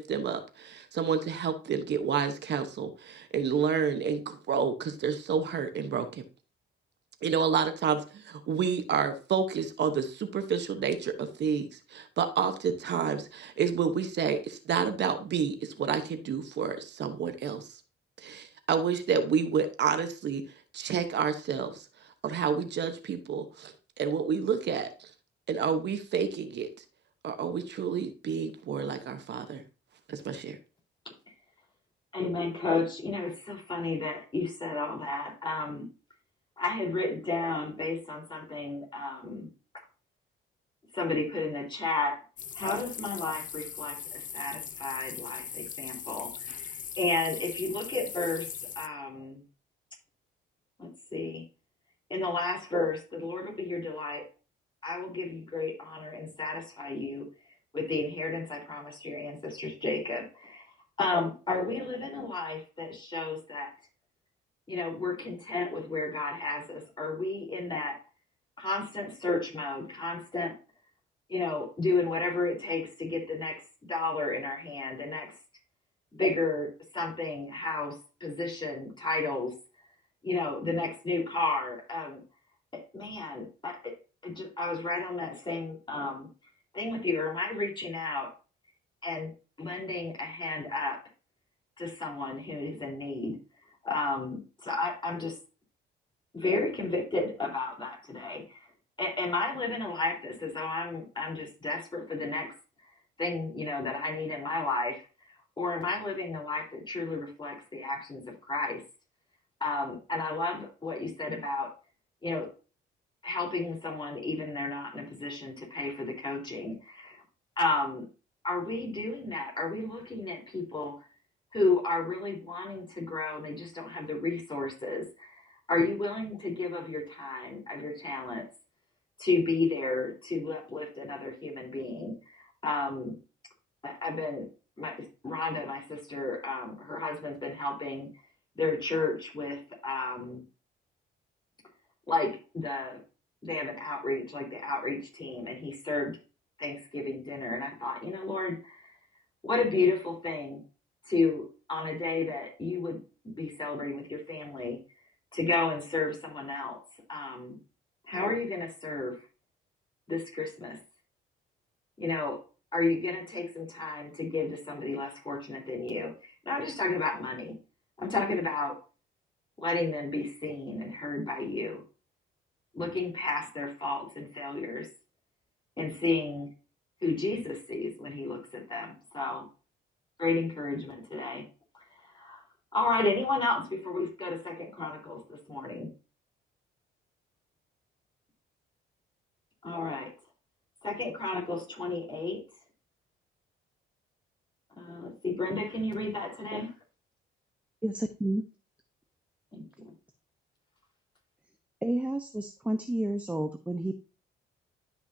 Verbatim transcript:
them up, someone to help them get wise counsel and learn and grow because they're so hurt and broken. You know, a lot of times we are focused on the superficial nature of things, but oftentimes is when we say, it's not about me, it's what I can do for someone else. I wish that we would honestly check ourselves on how we judge people and what we look at. And are we faking it? Or are we truly being more like our Father? That's my share. Amen, Coach. You know, it's so funny that you said all that. Um, I had written down, based on something um, somebody put in the chat, how does my life reflect a satisfied life example? And if you look at verse, um, let's see, in the last verse, the Lord will be your delight. I will give you great honor and satisfy you with the inheritance I promised your ancestors, Jacob. Um, are we living a life that shows that, you know, we're content with where God has us? Are we in that constant search mode, constant, you know, doing whatever it takes to get the next dollar in our hand, the next bigger something, house, position, titles, you know, the next new car? Um, man, I, it just, I was right on that same um, thing with you. Or am I reaching out and lending a hand up to someone who is in need? Um, so I, I'm just very convicted about that today. A- am I living a life that says, oh, I'm I'm just desperate for the next thing, you know, that I need in my life? Or am I living a life that truly reflects the actions of Christ? Um, and I love what you said about, you know, helping someone even they're not in a position to pay for the coaching. Um, are we doing that? Are we looking at people who are really wanting to grow and they just don't have the resources? Are you willing to give of your time, of your talents, to be there to uplift another human being? Um, I've been, my Rhonda, my sister, um, her husband's been helping their church with um, like the, they have an outreach, like the outreach team, and he served Thanksgiving dinner. And I thought, you know, Lord, what a beautiful thing to, on a day that you would be celebrating with your family, to go and serve someone else. Um, how are you going to serve this Christmas? You know, are you going to take some time to give to somebody less fortunate than you? And I'm just talking about money. I'm talking about letting them be seen and heard by you, looking past their faults and failures and seeing who Jesus sees when he looks at them. So great encouragement today. All right, anyone else before we go to Second Chronicles this morning? All right, Second Chronicles twenty-eight. Uh, let's see, Brenda, can you read that today? Yes, I can. Thank you. Ahaz was twenty years old when he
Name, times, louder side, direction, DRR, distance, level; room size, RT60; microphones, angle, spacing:
voice 1, 0.0-6.2 7.2-17.6 18.2-20.4 20.7-21.9 22.2-25.1 25.5-26.7 27.2-29.6 30.1-30.6, right 6 dB, 60° right, 8 dB, 1.1 m, -29 dB
voice 2, 32.1-35.9 36.6-39.5 40.9-42.2 42.5-48.5 48.8-49.4 50.8-51.4 52.1-54.2 54.8-57.3 57.7-60.7 61.0-63.7 64.7-68.0 68.6-70.6 71.3-75.3 76.1-79.5 80.2-82.2 82.7-84.0 84.2-86.3 86.7-88.3 89.0-89.3 89.6-91.0 91.8-93.4 93.8-95.4 96.3-98.7 99.0-102.5 103.2-105.1 105.6-108.8 109.6-111.7 112.2-112.5 113.2-117.2 117.6-118.1 118.4-120.9 121.5-128.4 129.2-133.2 133.8-134.5 134.8-138.1 138.6-140.4 142.1-143.0 143.4-146.2 146.6-148.9 149.4-150.6 151.0-153.0 153.2-154.8 155.3-156.8 157.1-157.6 158.1-159.2 160.1-160.8 162.0-162.4 162.7-167.6 168.0-168.8 169.6-171.8 172.7-174.9 175.8-176.5 177.0-179.5 180.2-181.5 181.7-182.4 182.7-185.9 189.6-190.1 190.8-192.4 194.8-196.7 199.5-199.9, left 3 dB, 25° left, -1 dB, 3.9 m, -32 dB
sound 1, 42.4-48.9, left 8 dB, 40° left, 0.5 m, -40 dB
voice 3, 197.8-198.5 201.8-203.9, right 1 dB, 5° right, 6 dB, 0.8 m, -30 dB
12.0 x 5.7 x 2.7 m, 0.33 s
cardioid pair, 90°, 20 cm